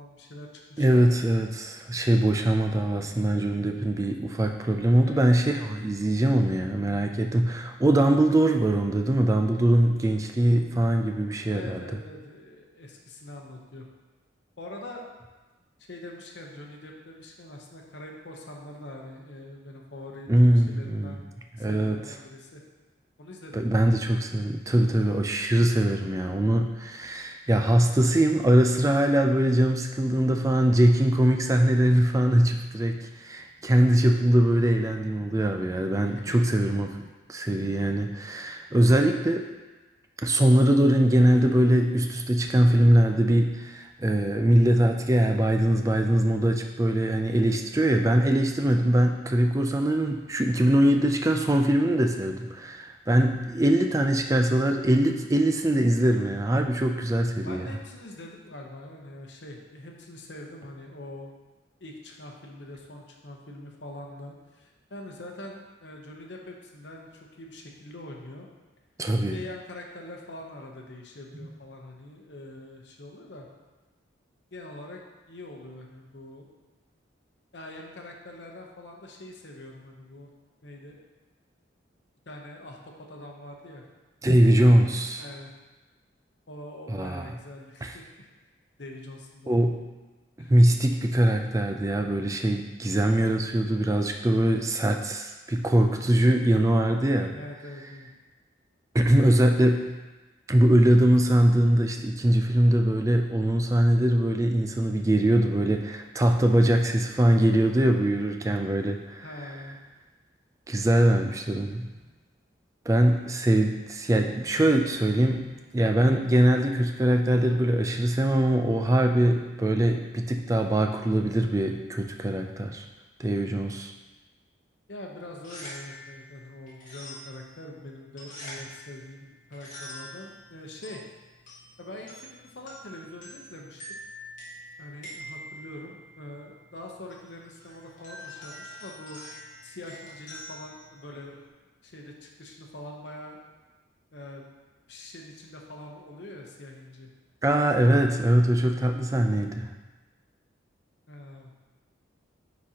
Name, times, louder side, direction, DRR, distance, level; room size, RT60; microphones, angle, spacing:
voice 1, 0.0-1.1 5.0-5.3 11.5-13.9 14.6-15.0 15.8-21.2 21.6-22.6 23.2-23.8 36.1-36.6 57.4-61.3 61.8-68.5 69.3-73.5 74.5-75.0 75.3-76.5 77.5-80.3 80.6-81.0 82.3-83.9 85.2-85.5 86.5-88.3 88.8-89.7 90.4-90.5 97.3-98.1 109.2-109.8 124.9-131.0 131.8-133.8 134.8-141.4 141.8-143.4 144.1-144.5 144.9-147.1 147.9-148.1 151.1-151.5, left 1 dB, 60° left, 1 dB, 0.9 m, -43 dB
voice 2, 0.8-11.8 20.3-21.2 21.6-22.0 23.5-36.9 37.3-39.4 40.2-57.6 69.0-69.3 84.2-85.2 86.9-87.3 87.8-87.9 89.5-89.8 90.4-97.3 98.9-99.8 100.5-109.2 110.7-111.9 112.9-115.4 115.7-122.9 123.2-123.9 147.4-149.7, right 1 dB, 15° right, 5 dB, 0.3 m, -22 dB
sound 1, 125.2-141.5, equal, 40° left, 1.5 m, -45 dB
9.6 x 4.1 x 2.9 m, 1.2 s
head